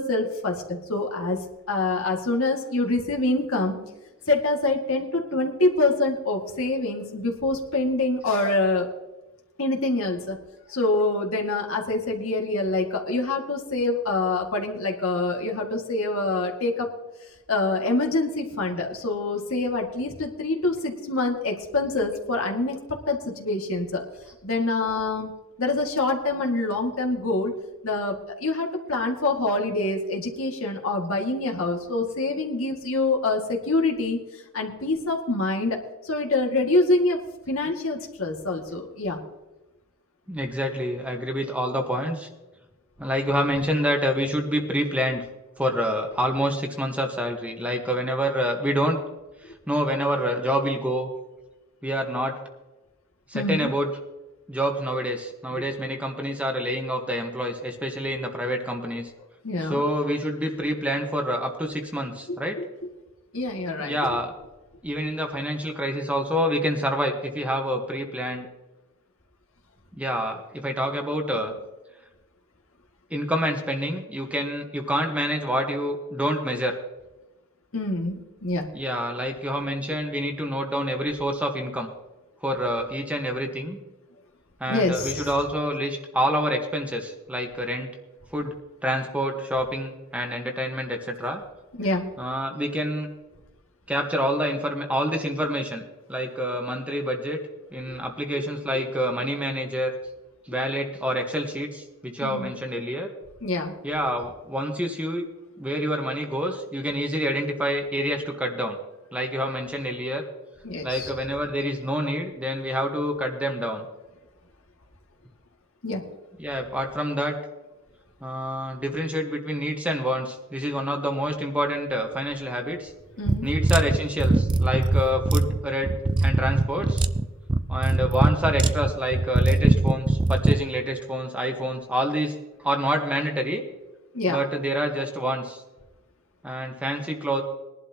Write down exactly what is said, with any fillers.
self first. So as uh, as soon as you receive income, set aside ten to twenty percent of savings before spending or uh, anything else. So then uh, as I said earlier, like uh, you have to save uh, according, like uh, you have to save uh, take up uh, emergency fund, so save at least three to six month expenses for unexpected situations. Then uh, there is a short term and long term goal. The You have to plan for holidays, education, or buying a house. So saving gives you uh, security and peace of mind, so it uh, reducing your financial stress also. Yeah. Exactly, I agree with all the points. Like you have mentioned that uh, we should be pre-planned for uh, almost six months of salary. Like uh, whenever uh, we don't know when our uh, job will go, we are not certain Mm-hmm. about jobs nowadays. Nowadays, many companies are laying off the employees, especially in the private companies. Yeah. So we should be pre-planned for uh, up to six months, right? Yeah, you're right. Yeah, even in the financial crisis also we can survive if we have a pre-planned. Yeah, if I talk about uh, income and spending, you can you can't manage what you don't measure. Mm, yeah. Yeah, like you have mentioned, we need to note down every source of income for uh, each and everything, and uh, we should Yes. also list all our expenses like rent, food, transport, shopping, and entertainment, et cetera. Yeah. Uh, we can capture all the inform all this information like uh, monthly budget in applications like uh, Money Manager, Wallet, or Excel sheets, which you have mentioned earlier. Yeah. Yeah, once you see where your money goes, you can easily identify areas to cut down. Like you have mentioned earlier, like uh, Yes. whenever there is no need, then we have to cut them down. Yeah. Yeah, apart from that, uh, differentiate between needs and wants. This is one of the most important uh, financial habits. Needs are Mm-hmm. essentials like uh, food, rent, and transports, and uh, wants are extras like uh, latest phones, purchasing latest phones, iPhones. All these are not mandatory, Yeah. but there are just wants and fancy clothes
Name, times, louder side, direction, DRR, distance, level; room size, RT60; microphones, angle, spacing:
voice 1, 0.0-1.4 1.7-3.8 4.3-8.9 9.6-10.4 10.7-16.9 17.5-22.8 23.1-24.0 24.4-25.3 25.6-27.5 27.8-35.8 36.0-37.2 37.5-39.2 53.3-53.7 59.4-59.8 62.3-62.7 63.3-64.0 71.3-71.5 77.7-78.7 84.7-85.3 91.8-92.1 97.9-98.0 102.2-102.6 103.4-103.7 110.6-111.1 115.8-116.0 123.2-123.5 134.1-134.4, left 2 dB, 65° left, 1 dB, 2.1 m, -25 dB
voice 2, 40.3-42.3 43.0-45.2 45.6-49.0 49.5-51.1 51.8-52.4 53.3-54.0 54.5-59.1 59.6-62.6 63.8-64.3 64.8-68.5 70.0-71.5 73.1-76.8 78.7-81.9 82.4-83.8 84.6-87.9 88.3-88.5 88.8-91.4 91.8-93.1 93.9-95.8 96.1-97.4 97.7-99.9 100.5-103.1 103.8-105.2 105.6-108.8 109.1-110.2 110.8-113.9 116.4-117.4 118.2-122.9 123.4-127.0 127.7-132.3 132.6-133.6 134.3-135.6 136.4-137.4, equal, 5° right, 3 dB, 1.2 m, -27 dB
sound 1, 123.3-130.6, right 2 dB, 20° right, 0.4 m, -22 dB
20.5 x 11.5 x 2.9 m, 1.1 s
head